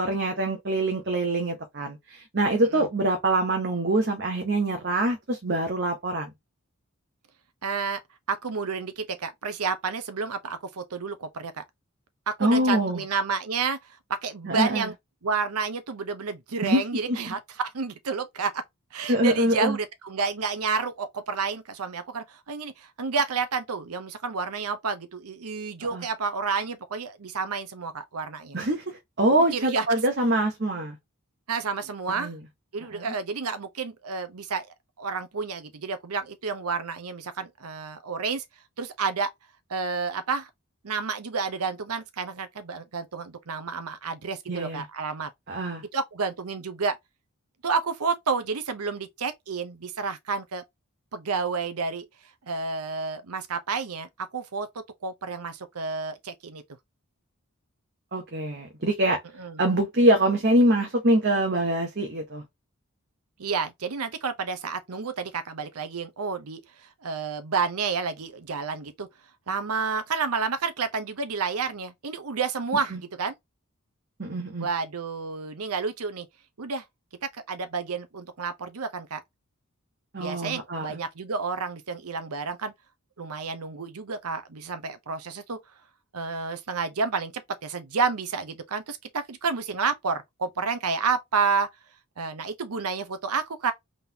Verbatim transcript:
Ternyata yang keliling-keliling itu kan. Nah itu tuh Mhm. berapa lama nunggu sampai akhirnya nyerah terus baru laporan? Eee, aku mundurin dikit ya, Kak, persiapannya sebelum apa, aku foto dulu kopernya, Kak. Aku udah Oh. cantumin namanya, pakai Heeh ban yang heeh. warnanya tuh bener-bener jreng, jadi kelihatan gitu loh, Kak. Heeh Dari heeh jauh heeh. udah tahu, nggak nggak nyaru oh koper lain, Kak, suami aku kan, "Oh yang ini," enggak kelihatan tuh, yang misalkan warnanya apa gitu, i ijo Heeh. kek, apa oranye, pokoknya disamain semua, Kak, warnanya. Oh, Ciri satu keluarga khas. sama semua? Nah, sama semua, Warnanya? jadi udah Heeh. heeh, jadi nggak mungkin, eee, bisa orang punya gitu. Jadi aku bilang itu yang warnanya misalkan, eee, orange terus ada, eee, apa, nama juga ada gantungan sekarang kan kan ba gantungan untuk nama ama address gitu Iya loh, iya. Kak, alamat. Heeh. Itu aku gantungin juga. Itu aku foto, jadi sebelum di-check-in, diserahkan ke pegawai dari, eee, maskapainya, aku foto tuh koper yang masuk ke check-in itu. Oke, jadi kayak, Mhm. eee, bukti ya kalau misalnya ini masuk nih ke bagasi gitu? Iya, jadi nanti kalau pada saat nunggu tadi Kakak balik lagi yang, oh di, eee, bannya ya lagi jalan gitu, lama kan lama-lama kan kelihatan juga di layarnya, ini udah semua Mhm. gitu kan. Mhm mhm. Waduh, ini nggak lucu nih. Udah, kita ke ada bagian untuk ngelapor juga kan, Kak. Oh, Biasanya heeh. banyak juga orang di situ yang hilang barang kan lumayan nunggu juga, Kak, bisa sampai prosesnya tuh, eee, setengah jam paling cepet ya, sejam bisa gitu kan. Terus kita juga kan musti ngelapor, kopernya yang kayak apa, eee, nah itu gunanya foto aku, Kak.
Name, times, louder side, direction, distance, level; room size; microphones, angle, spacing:
voice 1, 0.0-6.3 12.4-13.0 14.4-14.9 16.6-16.8 17.1-17.2 19.1-19.8 25.9-26.0 28.5-31.0 32.2-32.4 32.9-33.1 44.5-44.8 45.5-45.8 58.1-59.2 59.6-62.4 72.9-73.0 74.2-74.7 80.1-80.9, right 1 dB, 45° right, 1.0 m, -24 dB
voice 2, 7.6-8.0 8.3-11.6 12.3-13.8 14.1-14.9 15.2-18.6 18.9-28.6 29.5-29.9 31.5-32.3 32.7-34.7 35.0-38.4 38.8-39.3 39.7-40.5 40.8-45.3 45.9-47.0 47.6-50.6 51.1-52.0 52.4-56.6 59.4-59.6 63.4-69.1 69.5-73.3 74.6-76.3 76.6-76.8 77.2-79.2 80.2-82.7 83.2-85.6 86.1-91.7 92.2-93.7, right 5 dB, 85° right, 0.8 m, -30 dB
3.9 x 3.7 x 2.8 m
head